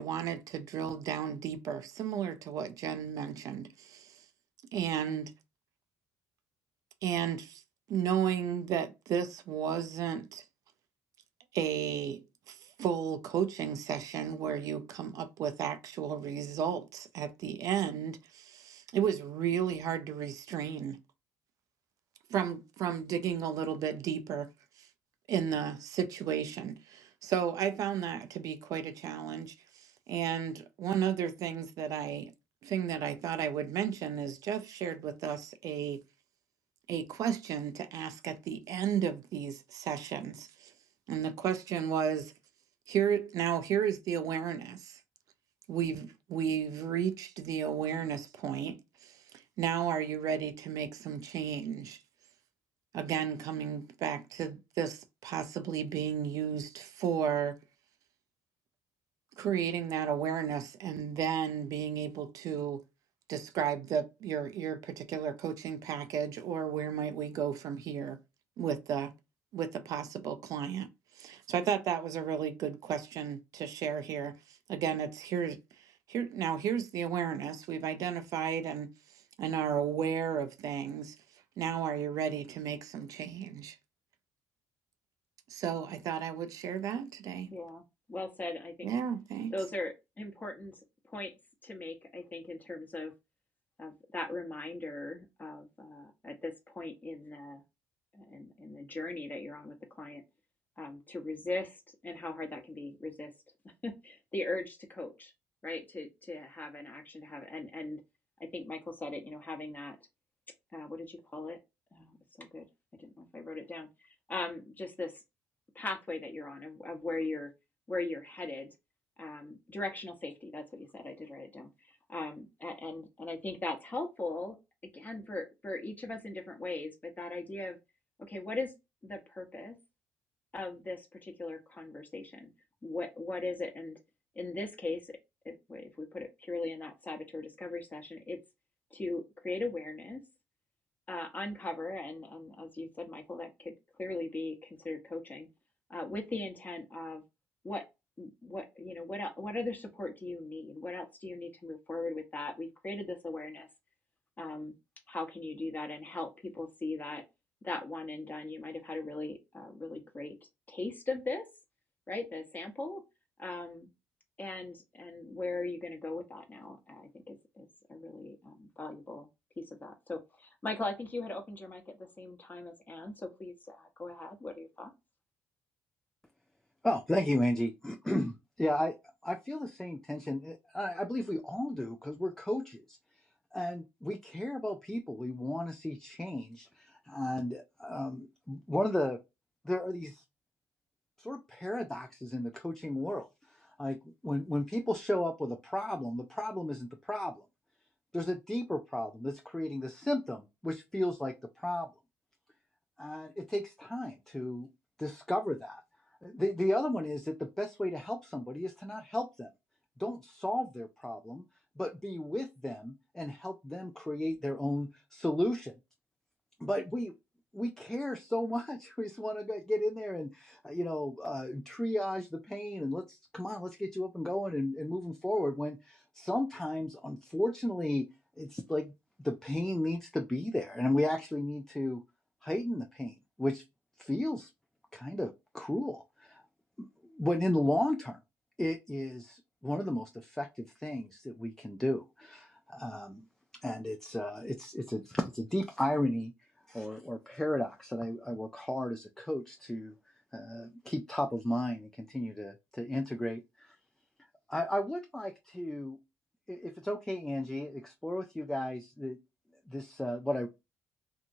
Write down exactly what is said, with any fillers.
wanted to drill down deeper, similar to what Jen mentioned. And, and knowing that this wasn't a full coaching session where you come up with actual results at the end, it was really hard to restrain from, from digging a little bit deeper in the situation. So I found that to be quite a challenge. And one other things that I thing that I thought I would mention is Jeff shared with us a a question to ask at the end of these sessions. And the question was, here now here is the awareness. We've we've reached the awareness point. Now are you ready to make some change? Again, coming back to this possibly being used for creating that awareness and then being able to describe the your your particular coaching package, or where might we go from here with the with the possible client. So I thought that was a really good question to share here. Again, it's here here now here's the awareness. We've identified and and are aware of things. Now are you ready to make some change? So I thought I would share that today. Yeah, well said. I think yeah, those are important points to make, I think, in terms of, of that reminder of uh, at this point in the in, in the journey that you're on with the client, um, to resist, and how hard that can be, resist the urge to coach, right? To to have an action, to have, and and I think Michael said it, you know, having that, uh, what did you call it? Oh, it's so good. I didn't know if I wrote it down. Um, just this pathway that you're on of, of where you're where you're headed, um, directional safety. That's what you said. I did write it down. Um, and and I think that's helpful, again, for for each of us in different ways. But that idea of, okay, what is the purpose of this particular conversation? What what is it? And in this case, if if we put it purely in that saboteur discovery session, it's to create awareness, uh, uncover, and, and as you said, Michael, that could clearly be considered coaching, uh, with the intent of what what you know what else, what other support do you need? What else do you need to move forward with that? We've created this awareness. Um, how can you do that and help people see that that one and done? You might have had a really uh, really great taste of this, right? The sample. Um, And and where are you going to go with that now? I think is is a really um, valuable piece of that. So, Michael, I think you had opened your mic at the same time as Anne. So please uh, go ahead. What are your thoughts? Oh, thank you, Angie. yeah, I, I feel the same tension. I, I believe we all do, because we're coaches and we care about people. We want to see change. And um, one of the, there are these sort of paradoxes in the coaching world. Like when, when people show up with a problem, the problem isn't the problem. There's a deeper problem that's creating the symptom, which feels like the problem. And it takes time to discover that. The, the other one is that the best way to help somebody is to not help them. Don't solve their problem, but be with them and help them create their own solution. But we we care so much. We just want to get in there and, you know, uh, triage the pain and let's, come on, let's get you up and going and, and moving forward, when sometimes, unfortunately, it's like the pain needs to be there. And we actually need to heighten the pain, which feels kind of cruel. But in the long term, it is one of the most effective things that we can do. Um, and it's, uh, it's, it's, a, it's a deep irony Or, or paradox that I, I work hard as a coach to uh, keep top of mind and continue to, to integrate. I, I would like to, if it's okay, Angie, explore with you guys the, this uh, what I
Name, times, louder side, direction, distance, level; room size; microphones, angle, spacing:
voice 1, 0.0-4.1 4.7-5.3 7.0-7.6 7.9-10.4 11.5-21.0 22.3-24.5 25.3-29.5 30.1-32.3 32.6-36.0 36.9-40.7 41.1-42.3 42.9-45.0 45.7-49.2 49.6-52.0 52.9-57.6 59.4-62.8 63.3-68.2 68.6-69.1 69.5-70.9 71.2-74.4 74.7-75.6 76.1-78.9 79.4-81.2 81.6-83.8 85.5-87.5 88.8-89.5, right 8 dB, 70° right, 0.4 m, -33 dB
voice 2, 87.5-87.8 88.1-88.9 89.5-90.8 91.1-91.3 91.6-93.1 93.8-97.6 98.1-100.2 100.8-103.3 103.8-105.3 105.6-108.0 108.4-110.0 110.7-111.6 111.9-112.6 113.0-113.9 114.3-115.2 115.7-117.5 117.9-118.7 119.2-124.6 124.9-127.8 128.2-128.7 129.0-129.8 130.5-132.5 132.8-134.0 134.4-135.2 135.4-138.4 138.9-140.2 141.1-143.7 144.0-145.5 145.9-147.2 147.6-147.8 148.2-153.7 154.4-154.7 155.1-157.2 157.6-160.3 160.7-161.5 162.1-163.0 163.4-163.9 164.4-169.3 169.6-174.9, left 2 dB, 30° left, 0.9 m, -39 dB
voice 3, 176.8-179.0 179.2-183.0 183.5-189.2 189.6-190.2 191.2-194.0 194.2-197.4 198.1-201.9 203.0-204.7 205.0-205.8 206.2-209.5 210.0-211.4 211.8-215.7 216.6-217.1 217.5-228.1 228.4-228.9 229.2-232.0 232.4-233.6 234.0-234.5 234.9-236.4 236.8-238.2 238.6-243.3 243.6-246.3 246.7-249.9 250.3-253.7 254.5-256.0 256.5-259.2 259.7-260.5, left 1 dB, 10° left, 0.4 m, -34 dB
2.7 x 2.5 x 2.6 m
supercardioid pair, 65°, 6 cm